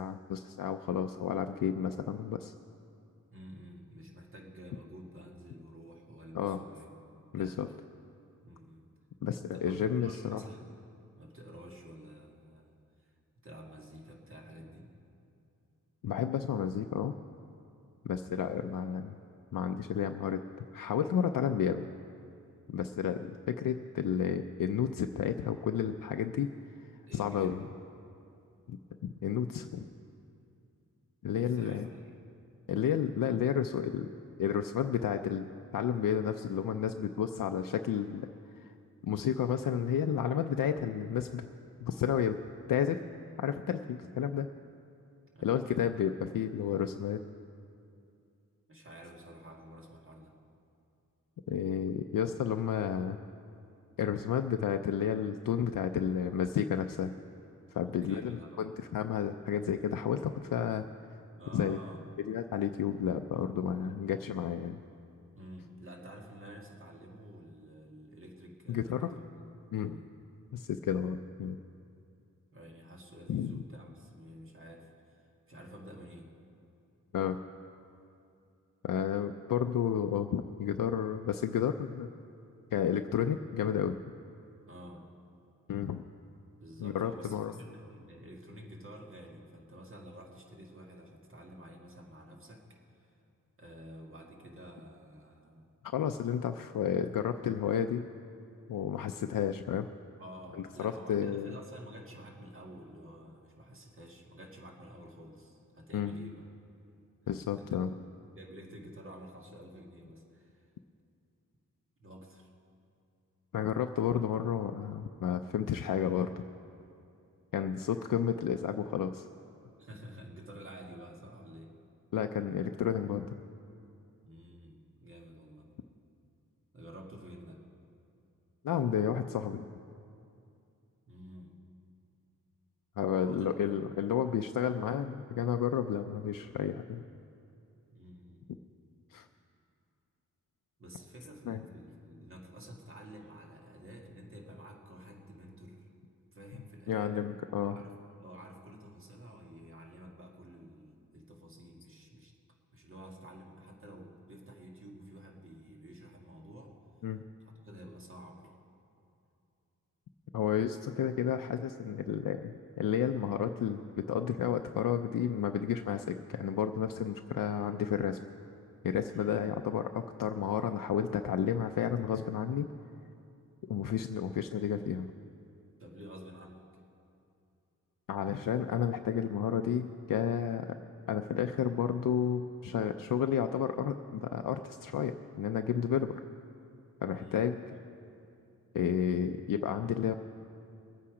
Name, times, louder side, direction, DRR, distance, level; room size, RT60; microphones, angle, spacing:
voice 1, 0.0-2.5 6.3-6.6 7.3-7.7 9.2-10.5 16.0-17.1 18.0-19.2 19.5-20.4 20.7-21.8 22.7-26.5 27.1-27.7 28.7-29.8 31.2-31.9 32.7-34.1 34.4-35.5 35.7-38.2 38.6-38.7 39.0-41.5 41.8-42.4 42.7-43.0 43.4-44.5 45.4-47.2 51.5-53.2 54.0-57.1 57.7-60.8 61.5-61.8 62.2-64.8 68.7-69.2 69.7-70.0 70.5-71.6 73.3-73.6 77.1-77.4 78.8-82.1 82.7-84.0 85.7-86.0 86.8-87.6 95.8-98.1 98.7-99.9 100.6-101.6 105.9-106.3 107.3-107.9 113.5-116.3 117.5-119.3 122.1-123.3 128.6-129.6 133.0-137.0 139.1-139.3 141.5-141.7 146.5-147.8 157.0-157.2 160.3-168.2 168.8-172.7 173.6-175.1 178.1-180.8 181.1-186.2 187.0-187.6 188.7-190.1, left 9 dB, 80° left, 7 dB, 0.5 m, -31 dB
voice 2, 3.3-7.6 8.4-8.9 9.5-10.7 11.2-13.1 13.4-14.9 18.2-18.4 27.1-27.7 31.3-32.2 44.0-44.1 45.4-45.5 48.7-50.3 57.8-58.7 61.4-62.1 65.4-69.2 69.8-70.1 72.5-76.3 84.6-85.1 86.6-93.1 93.6-95.7 100.2-106.4 107.5-108.0 108.3-110.7 112.0-112.5 119.8-121.7 124.2-125.7 126.7-127.6 131.1-131.5 133.2-133.7 137.9-138.4 140.8-145.9 146.3-147.9 148.2-152.3 152.7-156.8 157.4-158.5 169.1-169.3 175.8-176.6 187.1-187.8, equal, 40° right, 0 dB, 1.8 m, -50 dB
21.0 x 8.5 x 4.9 m, 2.5 s
wide cardioid pair, 110°, 33 cm